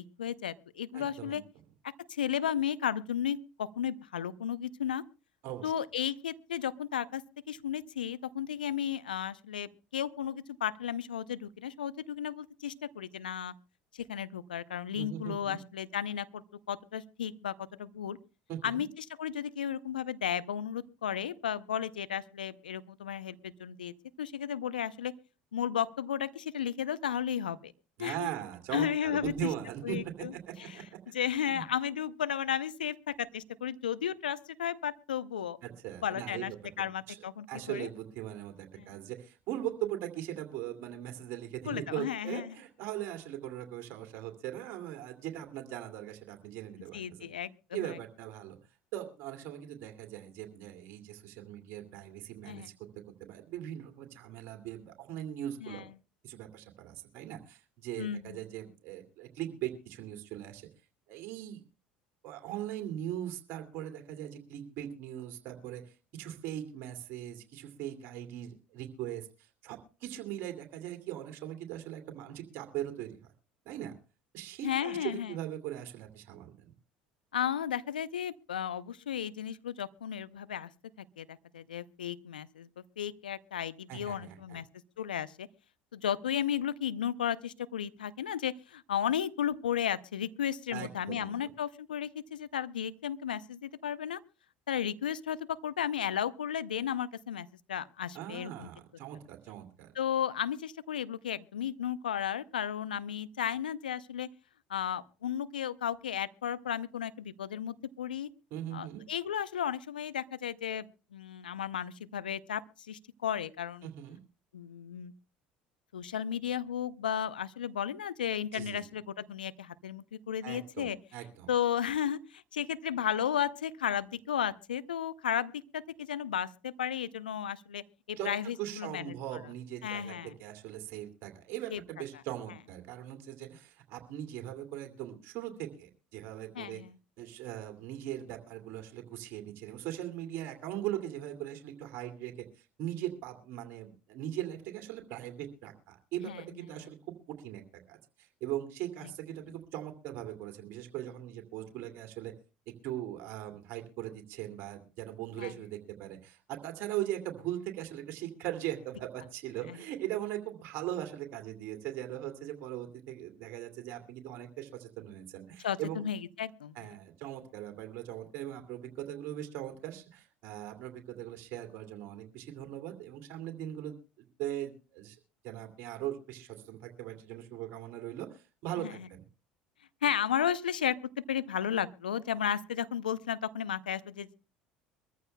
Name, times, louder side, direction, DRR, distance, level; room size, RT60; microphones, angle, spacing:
voice 1, 0.0-1.4 1.8-5.0 5.6-13.5 13.9-18.2 18.6-25.1 25.5-27.7 28.0-28.3 28.7-29.5 29.8-30.8 31.1-35.6 36.0-36.5 36.8-37.9 38.8-38.9 41.7-42.5 46.9-48.0 52.5-52.7 55.6-55.9 58.0-58.4 74.6-75.3 77.3-80.7 81.2-82.7 83.0-84.7 85.0-85.5 85.9-94.2 94.7-98.7 99.9-104.3 104.7-108.3 108.7-113.9 114.5-115.1 115.9-121.0 121.5-127.8 128.1-129.1 129.8-130.3 131.7-131.8 136.5-137.0 146.2-146.4 146.7-146.8 155.4-155.5 159.7-159.8 165.6-166.9 178.8-179.1 180.0-181.0 181.3-184.4, left 9 dB, 85° left, 15 dB, 0.6 m, -34 dB
voice 2, 0.9-1.4 5.4-5.7 14.9-15.6 18.5-18.9 28.0-30.4 30.7-30.8 31.5-31.6 35.6-36.5 36.8-37.2 37.5-47.3 47.7-48.6 48.9-52.7 53.2-55.9 56.2-60.7 61.1-61.6 62.2-65.8 66.1-73.2 73.6-73.9 74.3-76.7 83.9-84.6 90.7-91.4 98.1-99.9 108.5-109.1 113.8-114.2 118.5-118.8 120.4-120.9 121.1-121.5 128.2-128.3 128.6-136.8 137.2-147.0 147.3-147.6 147.9-152.3 152.8-166.0 166.8-175.2 175.4-179.2, right 12 dB, 55° right, 5 dB, 2.4 m, -40 dB
23.5 x 14.0 x 2.2 m, 0.34 s
hypercardioid pair, 65°, 5 cm